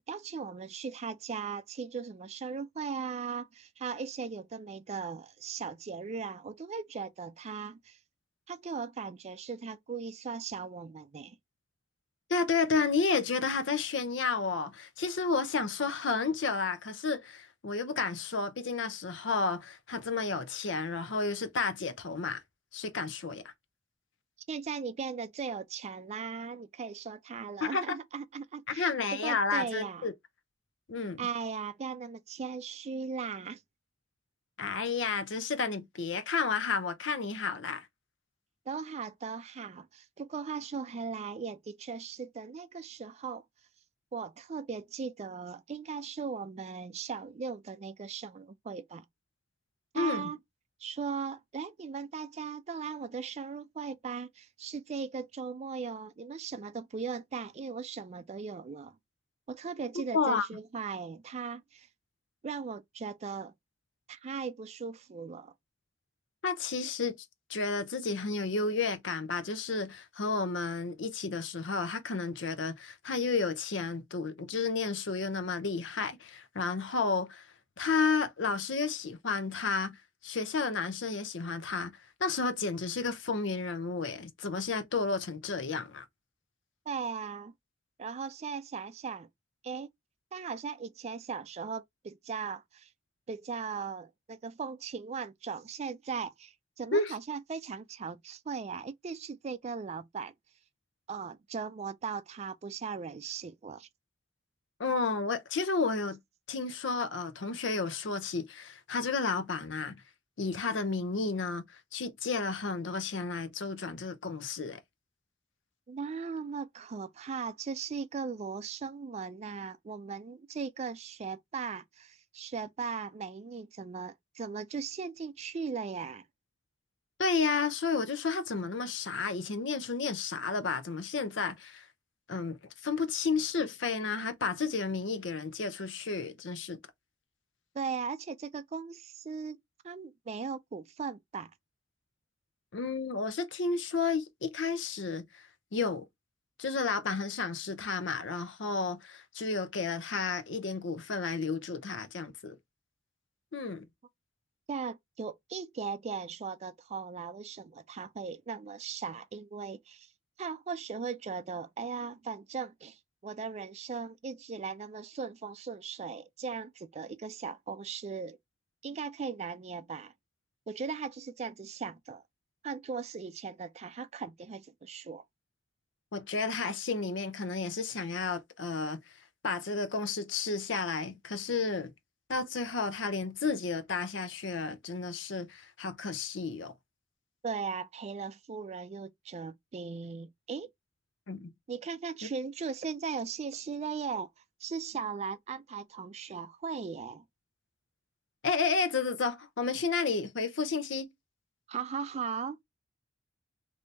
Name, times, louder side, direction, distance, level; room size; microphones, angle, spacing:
voice 1, 0.0-8.0 8.5-11.4 24.5-30.1 31.2-33.6 38.7-43.4 44.1-49.1 49.9-50.4 50.8-59.0 59.5-61.9 62.4-63.5 64.1-65.5 86.9-87.5 88.0-89.3 89.6-89.9 90.3-92.9 93.3-100.3 101.1-103.9 115.9-126.2 137.7-139.6 139.8-141.5 154.7-160.1 160.4-168.4 168.8-170.1 170.7-172.2 172.6-175.2 187.4-190.7 191.7-194.3 194.6-197.2 201.7-202.6, right 5 dB, 35° right, 0.3 m, -38 dB
voice 2, 12.3-22.4 22.7-23.4 27.6-27.8 28.7-30.1 30.9-31.3 34.6-37.9 50.0-50.3 60.1-60.5 66.4-67.2 67.5-77.5 77.8-80.0 80.2-86.0 96.9-97.1 104.8-106.2 106.5-110.0 110.4-114.8 127.2-131.9 132.3-132.6 132.8-136.8 142.7-146.1 146.6-152.6 153.5-153.9 176.1-179.0 179.4-181.9 182.3-186.7 191.3-191.5 198.4-201.1, left 4 dB, 90° left, 0.6 m, -32 dB
2.7 x 2.7 x 3.2 m
head